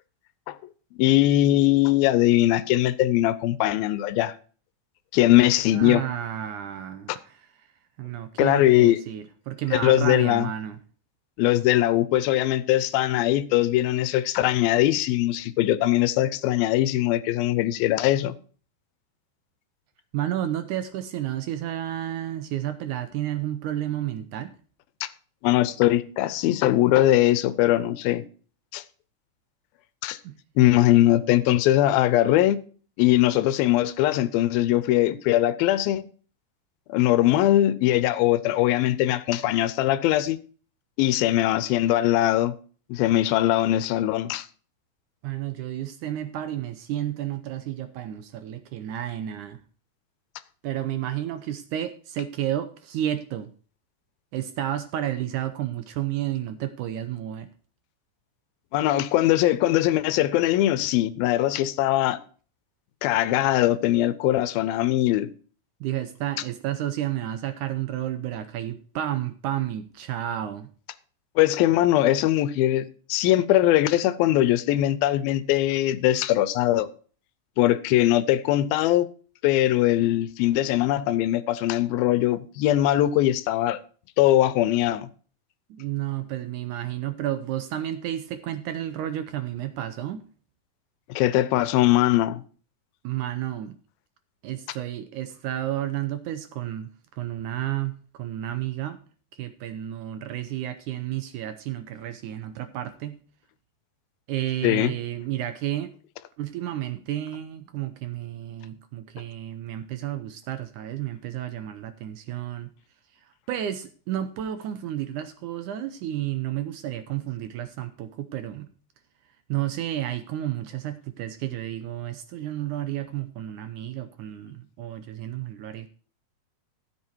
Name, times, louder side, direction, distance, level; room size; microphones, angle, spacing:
voice 1, 1.0-4.3 5.1-6.0 8.4-9.0 9.7-10.5 11.4-18.4 25.0-25.1 25.4-28.3 28.7-28.8 30.0-30.2 30.6-32.6 33.0-36.1 36.9-40.4 41.0-42.6 42.9-44.5 58.7-62.2 63.0-65.3 71.4-76.9 77.6-79.1 79.4-83.8 84.2-85.1 91.1-92.4 104.6-104.9, left 14 dB, 90° left, 2.5 m, -21 dB
voice 2, 5.7-7.5 8.0-10.8 20.1-24.5 30.2-30.4 45.2-49.6 50.6-53.5 54.3-57.5 65.8-70.7 85.7-90.2 93.0-93.8 94.4-99.0 99.4-103.2 104.3-105.9 106.4-112.7 113.5-118.7 119.5-125.9, right 12 dB, 75° right, 1.9 m, -31 dB
13.5 x 7.7 x 4.5 m
omnidirectional pair, 4.1 m